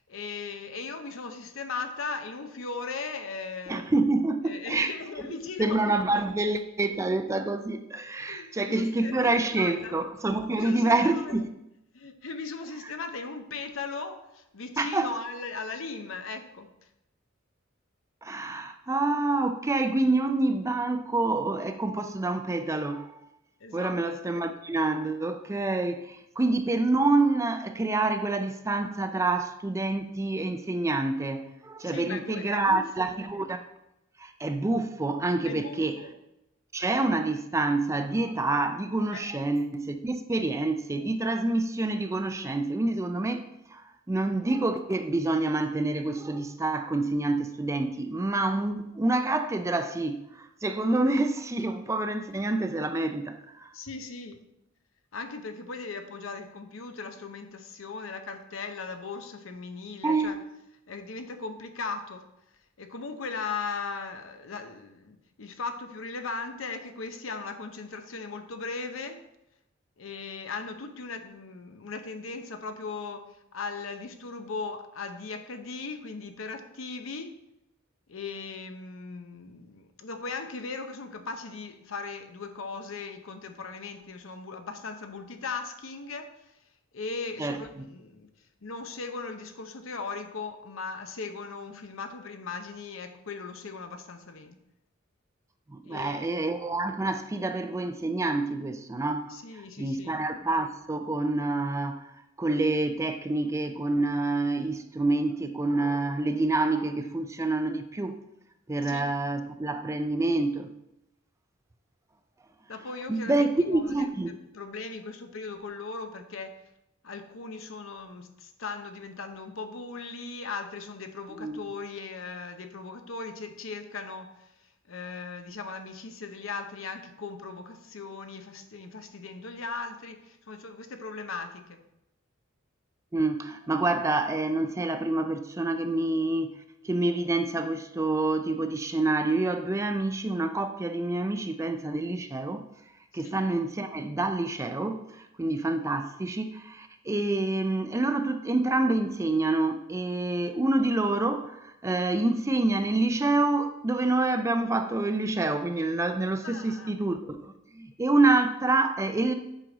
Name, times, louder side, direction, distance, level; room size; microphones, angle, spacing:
voice 1, 0.1-3.9 4.4-5.8 8.2-10.0 10.5-11.3 11.9-16.7 23.6-24.0 31.8-33.2 35.4-36.1 39.1-39.2 53.7-54.4 55.1-60.4 60.9-62.3 62.8-69.3 70.0-73.2 73.5-77.4 78.1-86.5 86.9-88.3 88.6-94.6 95.8-96.4 99.3-100.2 108.8-109.0 112.7-116.6 117.0-124.5 124.9-131.8 143.2-143.4 156.4-157.0, left 4 dB, 80° left, 0.8 m, -38 dB
voice 2, 3.7-5.3 5.6-11.5 14.8-15.1 18.2-23.2 23.7-33.6 34.2-36.0 36.7-43.4 43.7-53.7 60.0-60.4 87.4-87.8 95.7-99.4 99.8-102.1 102.4-108.2 108.7-110.7 113.1-114.4 121.4-121.6 133.1-136.5 136.8-142.7 143.1-159.3, right 2 dB, 15° right, 0.4 m, -27 dB
7.6 x 5.0 x 3.9 m
head